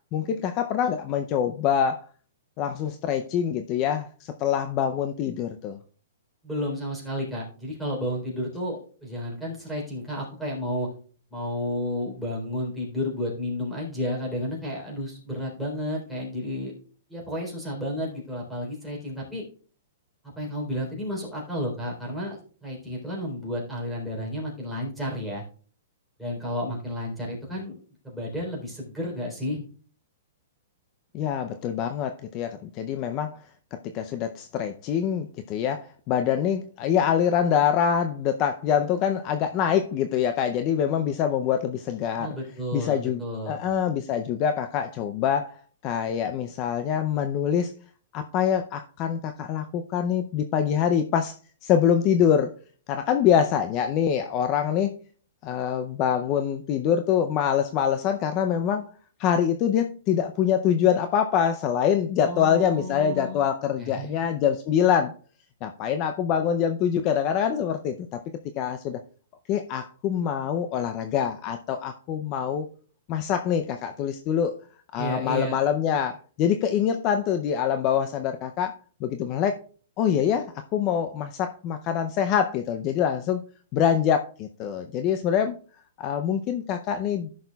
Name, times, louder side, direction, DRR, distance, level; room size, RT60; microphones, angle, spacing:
voice 1, 0.0-2.1 2.6-5.8 31.1-33.4 33.7-42.4 42.7-47.7 48.1-51.3 51.6-52.5 52.9-55.0 55.4-58.9 59.2-65.1 65.6-68.2 68.6-69.0 69.5-72.7 73.1-74.6 74.9-78.7 79.0-79.6 80.0-83.4 83.7-85.6 86.0-87.3, left 8 dB, 35° left, 7 dB, 0.5 m, -25 dB
voice 2, 6.4-10.9 11.3-16.7 17.1-19.4 20.3-25.4 26.2-27.8 28.0-29.6 42.2-43.6 62.2-63.4 63.8-64.2 75.0-75.6, equal, ahead, -4 dB, 3.7 m, -32 dB
14.5 x 6.4 x 2.3 m, 0.43 s
hypercardioid pair, 145°, 0 cm